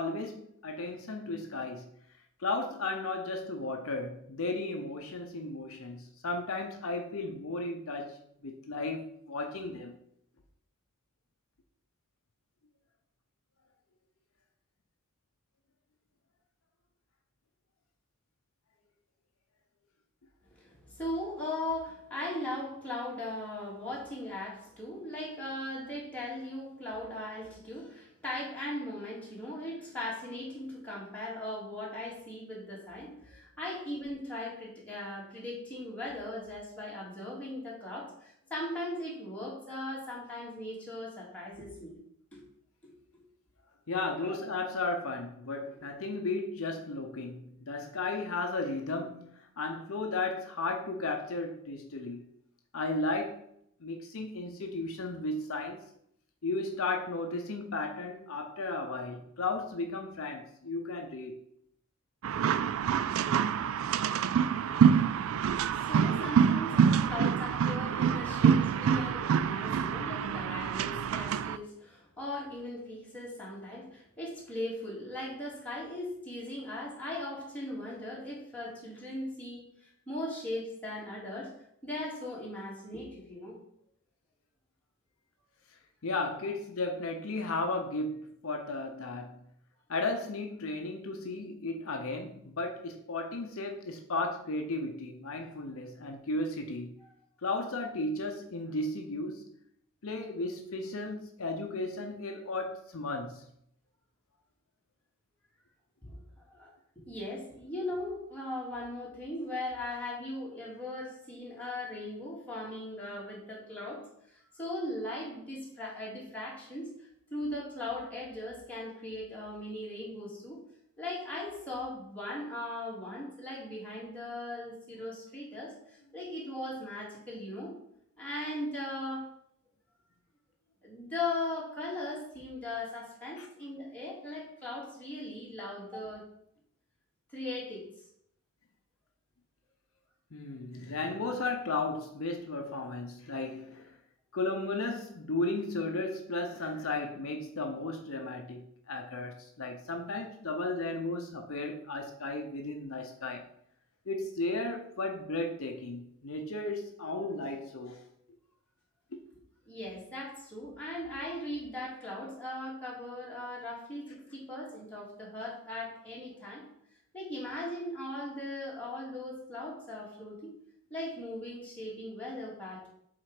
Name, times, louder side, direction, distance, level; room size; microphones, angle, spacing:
voice 1, 0.0-1.9 2.4-9.9 43.9-52.2 52.7-53.4 53.8-55.8 56.4-61.4 86.0-89.4 89.9-96.9 97.4-99.5 100.0-103.4 133.4-133.5 140.3-143.9 144.3-153.4 154.1-158.0, left 2 dB, 65° left, 0.7 m, -35 dB
voice 2, 20.5-41.9 42.3-42.4 44.2-44.4 45.7-46.2 65.7-81.5 81.8-83.6 106.0-106.2 106.5-106.7 107.1-114.0 114.5-116.9 117.3-120.6 121.0-127.7 128.2-129.3 130.8-136.3 137.3-137.9 159.7-166.6 167.1-170.5 170.9-172.9, left 1 dB, 5° left, 2.4 m, -39 dB
sound 1, 62.2-71.6, right 7 dB, 65° right, 0.3 m, -26 dB
7.5 x 4.0 x 4.9 m
head